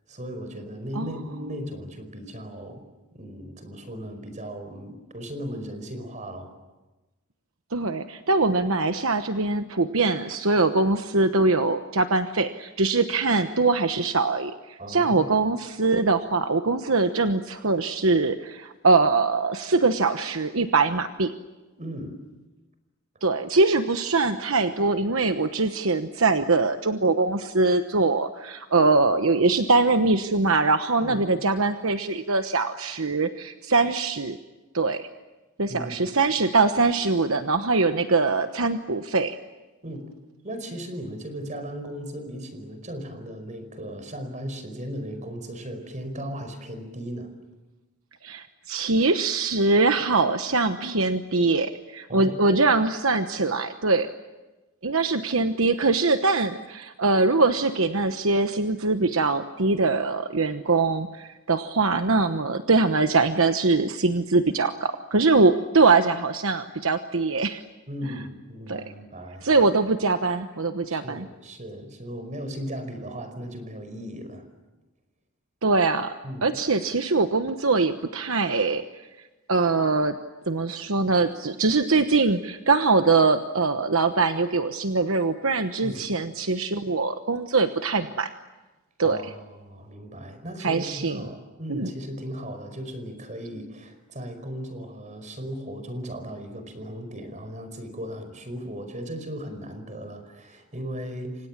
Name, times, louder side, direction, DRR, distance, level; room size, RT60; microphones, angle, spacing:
voice 1, 0.1-2.8 3.1-6.5 14.8-15.3 21.8-22.2 31.0-31.2 35.7-36.1 39.8-40.1 40.4-47.3 52.1-52.6 67.9-69.6 70.9-74.5 76.2-76.5 85.8-86.0 89.0-101.5, equal, 35° right, 9 dB, 5.1 m, -37 dB
voice 2, 7.7-21.3 23.2-34.4 34.7-35.1 35.6-39.4 48.2-54.1 54.8-67.6 68.7-68.8 69.4-71.2 75.6-76.1 76.4-78.8 79.5-80.2 80.5-88.3 89.0-89.2 90.6-91.2 91.7-91.9, right 3 dB, 65° right, 7 dB, 1.2 m, -22 dB
29.0 x 26.0 x 7.5 m, 1.1 s
head